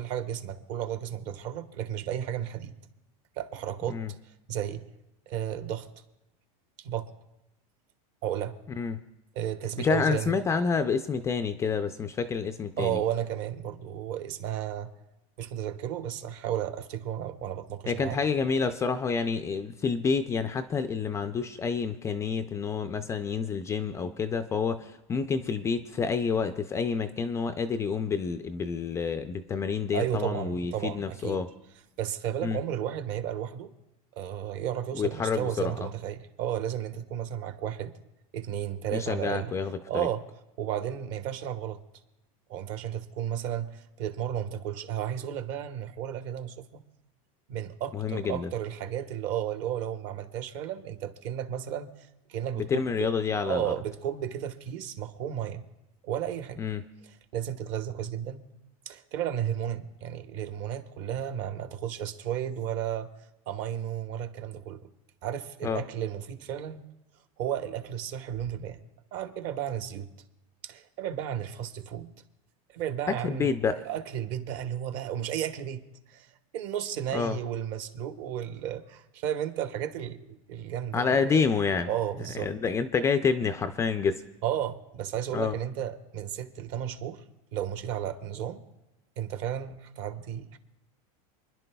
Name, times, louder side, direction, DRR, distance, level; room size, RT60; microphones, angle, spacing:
voice 1, 0.0-2.7 3.4-4.0 4.5-4.8 5.3-5.9 6.8-7.1 8.2-8.6 9.3-10.3 12.8-14.9 15.4-18.2 29.9-31.4 32.0-33.7 34.1-37.9 38.3-39.5 39.9-40.2 40.6-41.8 42.5-46.8 47.5-51.9 52.3-53.1 53.4-55.6 56.0-56.6 57.3-58.4 58.9-63.1 63.5-64.8 65.2-66.8 67.4-68.8 69.1-70.1 70.6-72.1 72.7-73.5 73.9-76.3 76.5-81.4 81.9-82.5 84.4-87.2 87.5-88.6 89.2-90.6, right 10 dB, 55° right, 7 dB, 1.1 m, -33 dB
voice 2, 9.8-13.0 17.9-31.5 32.4-32.6 34.9-35.9 38.9-40.1 47.9-48.5 52.5-53.7 56.6-56.9 65.6-65.8 73.1-73.8 77.1-77.4 80.9-81.9 82.4-84.2 85.3-85.6, left 5 dB, 15° left, 8 dB, 0.3 m, -28 dB
28.5 x 10.5 x 2.3 m, 0.93 s
supercardioid pair, 145°, 19 cm